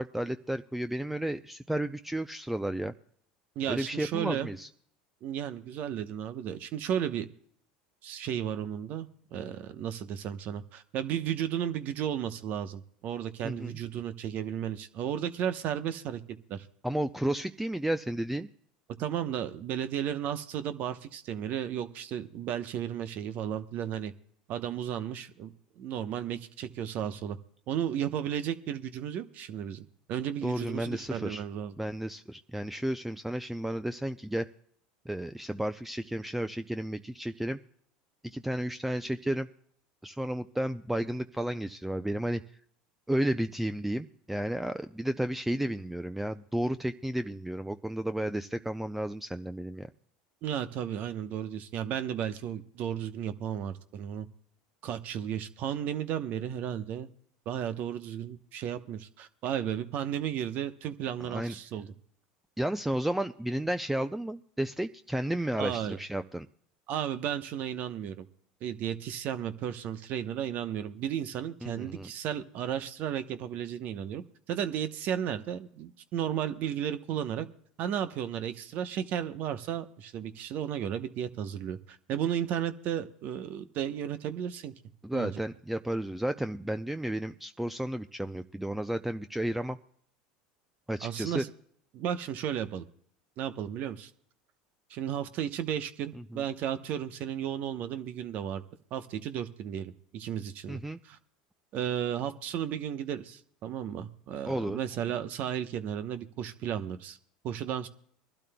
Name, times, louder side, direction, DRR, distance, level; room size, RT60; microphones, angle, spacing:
voice 1, 0.0-2.9 3.7-4.7 13.4-13.7 16.8-18.5 30.4-31.4 31.8-34.5 35.1-37.6 38.2-39.5 40.0-42.4 43.1-49.9 61.2-61.5 62.6-66.5 71.6-72.1 85.0-89.8 90.9-91.4 96.2-96.4 100.7-101.0 104.4-104.8, right 1 dB, 5° right, 10 dB, 0.5 m, -32 dB
voice 2, 3.6-4.5 5.2-7.3 8.0-16.2 16.5-16.7 19.0-24.1 24.5-27.4 27.7-31.7 50.4-54.3 54.8-57.1 57.5-61.9 65.6-66.0 66.9-68.3 68.6-77.5 77.8-84.7 85.1-85.4 91.0-91.5 91.9-92.8 93.4-94.1 94.9-98.6 98.9-100.8 101.0-101.2 101.7-107.2 107.4-107.9, right 9 dB, 55° right, 11 dB, 0.9 m, -34 dB
23.5 x 12.0 x 2.3 m, 0.62 s
supercardioid pair, 100°, 3 cm